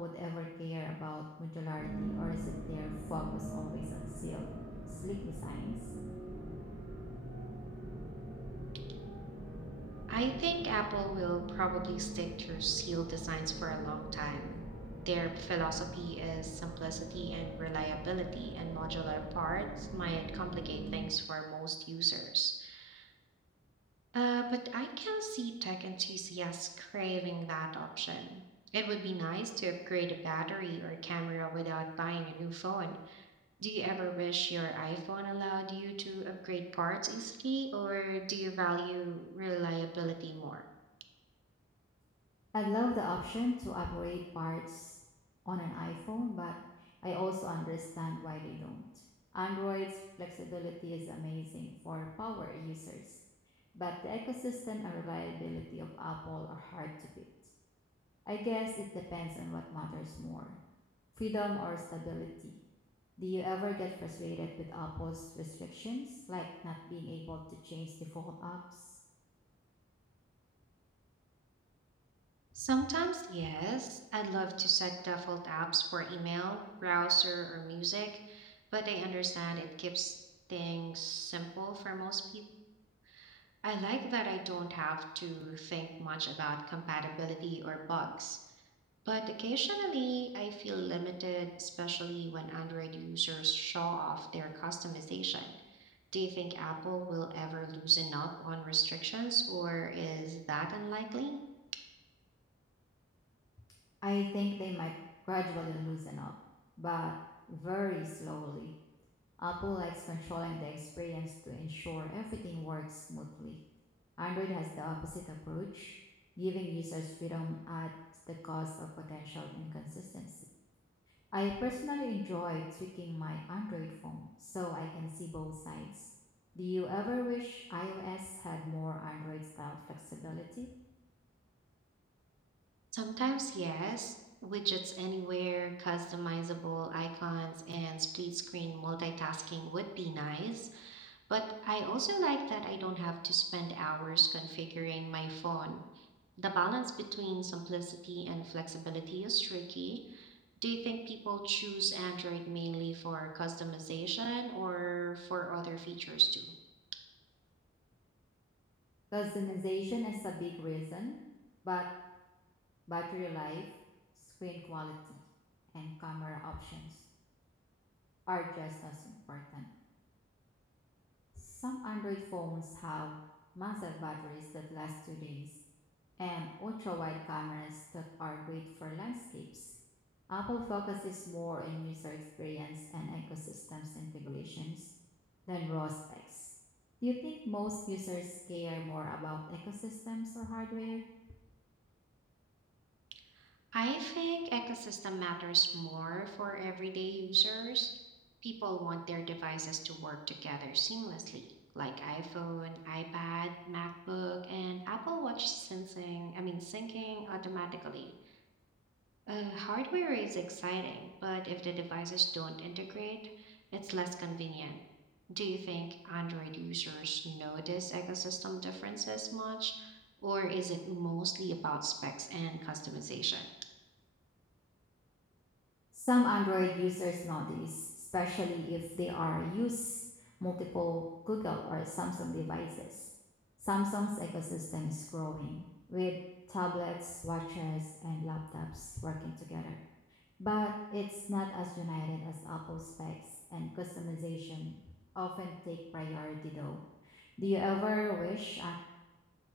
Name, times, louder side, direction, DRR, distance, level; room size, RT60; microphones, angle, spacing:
voice 1, 0.0-4.5 5.0-5.8 42.5-44.9 45.5-48.9 49.3-53.1 53.7-57.2 58.3-60.6 61.2-62.5 63.2-68.9 104.0-104.9 105.2-106.3 106.8-107.1 107.5-108.7 109.4-113.6 114.2-116.0 116.4-117.9 118.3-120.3 121.3-126.1 126.6-129.8 130.1-130.7 159.1-161.2 161.6-161.8 162.9-163.7 164.4-165.2 165.7-167.0 168.3-169.7 171.4-173.2 173.6-175.5 176.2-179.7 180.3-184.9 185.5-186.5 187.0-191.0 226.0-233.1 233.6-236.2 236.5-239.8 240.1-243.1 243.5-244.8 245.1-248.7, left 2 dB, 20° left, 2 dB, 0.4 m, -39 dB
sound 1, 1.8-21.0, right 1 dB, 55° right, 1.8 m, -43 dB
voice 2, 10.1-14.6 15.1-23.1 24.1-28.4 28.7-33.3 33.6-40.6 72.6-80.1 80.5-82.4 83.1-88.4 89.1-95.5 95.8-101.4 132.9-134.1 134.4-146.1 146.4-156.5 193.7-197.9 198.4-201.5 201.7-208.1 209.3-214.8 215.4-223.5, right 5 dB, 85° right, 7 dB, 0.5 m, -37 dB
6.0 x 4.3 x 4.5 m, 1.1 s
head